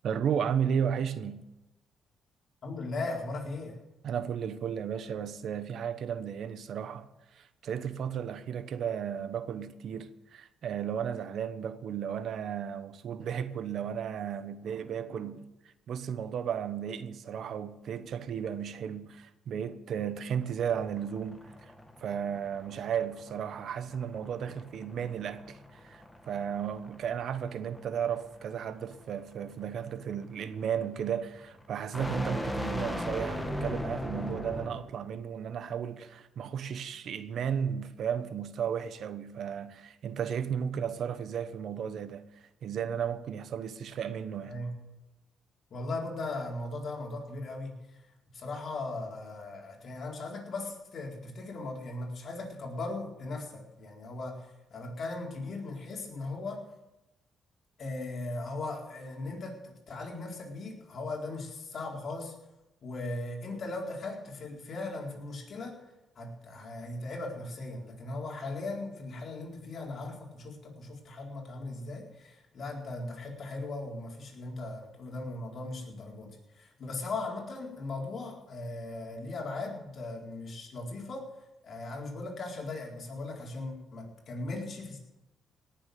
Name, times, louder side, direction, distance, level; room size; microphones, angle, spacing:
voice 1, 0.0-1.5 4.0-21.7 22.0-44.6, right 8 dB, 65° right, 1.0 m, -34 dB
voice 2, 2.6-3.8 44.4-44.8 45.7-48.0 48.3-56.6 57.8-62.3 62.8-65.8 66.2-81.3 81.6-85.0, left 2 dB, 50° left, 4.3 m, -38 dB
sound 1, 20.4-34.9, left 1 dB, 5° left, 1.9 m, -40 dB
18.0 x 7.3 x 9.3 m
cardioid pair, 90°, 0 cm